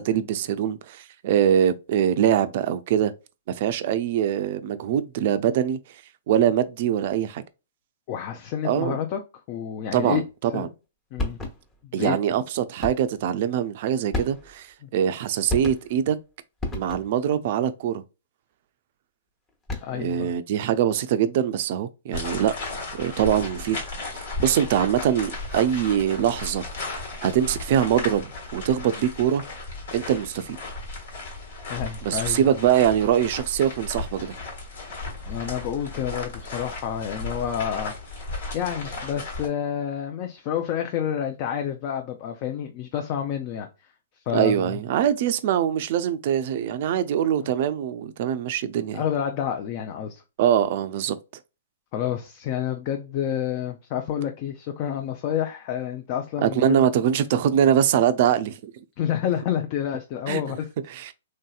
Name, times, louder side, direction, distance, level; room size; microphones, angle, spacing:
voice 1, 0.0-3.1 3.5-5.8 6.3-7.4 8.6-9.0 9.9-10.7 11.9-14.7 14.9-16.2 16.7-18.0 19.9-22.5 23.0-23.8 24.1-26.6 27.2-29.4 29.9-30.6 32.0-34.3 44.3-49.0 50.4-51.2 56.4-58.7 60.3-60.4 60.9-61.1, right 9 dB, 55° right, 0.4 m, -23 dB
voice 2, 8.1-9.2 9.5-10.2 10.5-10.7 11.1-11.4 11.9-12.2 14.8-14.9 19.8-20.3 31.7-32.4 35.3-38.2 38.5-43.7 44.3-44.8 48.9-50.2 51.9-56.9 59.0-60.7, left 9 dB, 40° left, 0.4 m, -29 dB
sound 1, 11.2-11.8 12.8-13.2 14.1-14.7 15.5-16.1 16.6-17.3 19.5-20.1, left 2 dB, 20° left, 0.8 m, -32 dB
sound 2, 22.1-39.5, left 3 dB, 70° left, 1.4 m, -35 dB
3.1 x 2.7 x 2.3 m
hypercardioid pair, 130°, 0 cm